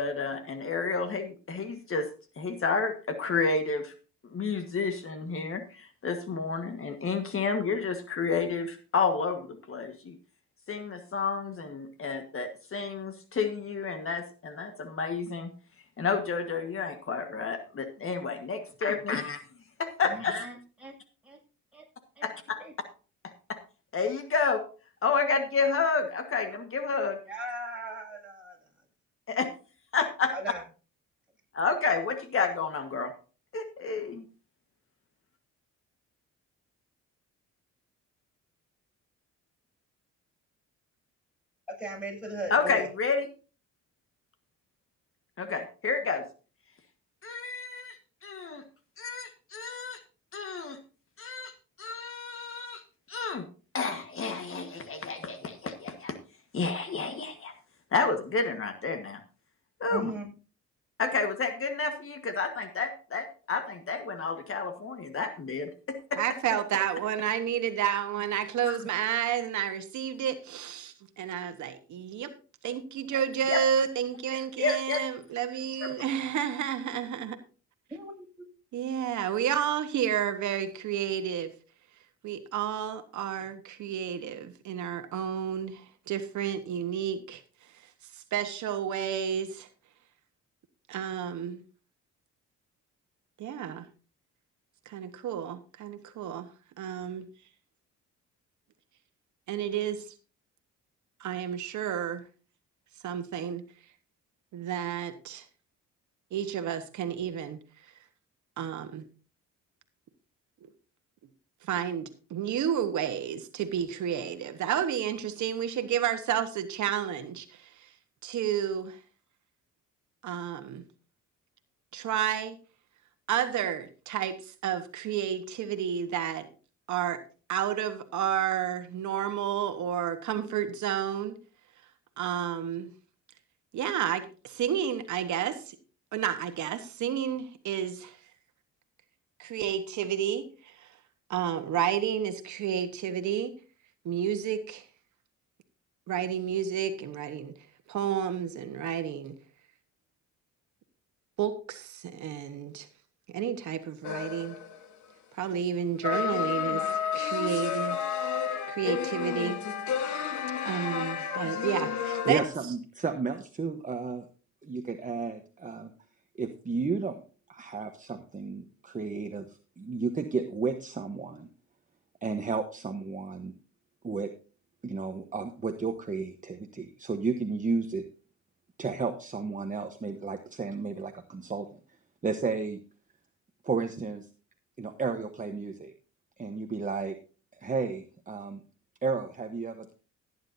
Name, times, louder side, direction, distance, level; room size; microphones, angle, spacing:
voice 1, 0.0-2.1 2.4-3.9 4.3-10.2 10.7-15.5 16.0-19.4 19.8-20.5 22.2-22.6 23.5-23.6 23.9-24.6 25.0-27.2 29.3-29.5 29.9-30.3 31.5-33.1 33.5-34.2 42.5-43.3 45.4-46.2 47.2-48.0 48.2-48.6 49.0-50.0 50.3-50.8 51.2-51.5 51.8-52.8 53.1-53.5 53.7-56.2 56.5-57.5 57.9-59.2 59.8-60.1 61.0-66.2 68.6-68.8 73.5-73.6 74.6-75.0 75.8-75.9, left 4 dB, 45° left, 1.5 m, -30 dB
voice 2, 20.0-20.9 21.2-21.4 21.7-21.8 22.2-22.3 22.6-22.7 27.3-28.6 30.3-30.6 41.8-42.9 59.9-60.3 77.9-78.5, right 1 dB, 5° right, 6.9 m, -38 dB
voice 3, 66.2-72.3 72.6-77.4 78.7-81.5 82.2-87.4 88.1-89.7 90.9-91.6 93.4-93.8 94.9-96.5 96.8-97.3 99.5-100.0 101.2-102.2 103.0-103.6 104.5-105.4 106.3-107.6 108.6-109.0 111.6-117.9 118.2-119.0 120.2-120.8 121.9-122.6 123.3-126.5 126.9-127.2 127.5-131.4 132.2-132.9 133.7-135.8 136.1-138.2 139.4-140.9 141.3-143.5 144.0-144.8 146.1-147.5 147.9-149.4 151.4-152.9 153.3-154.6 155.3-158.4 158.7-159.6 160.6-162.4, right 9 dB, 75° right, 1.2 m, -31 dB
sound 1, 154.0-154.8 156.0-162.5, left 8 dB, 75° left, 1.4 m, -31 dB
voice 4, 162.3-164.3 164.6-165.9 166.4-167.2 167.5-171.5 172.2-173.5 174.0-174.3 174.8-178.0 178.8-181.7 182.2-182.8 183.6-184.3 184.8-185.9 186.4-187.2 187.5-188.6 189.0-189.9, right 4 dB, 25° right, 1.0 m, -32 dB
16.5 x 9.7 x 2.7 m
cardioid pair, 90°, 30 cm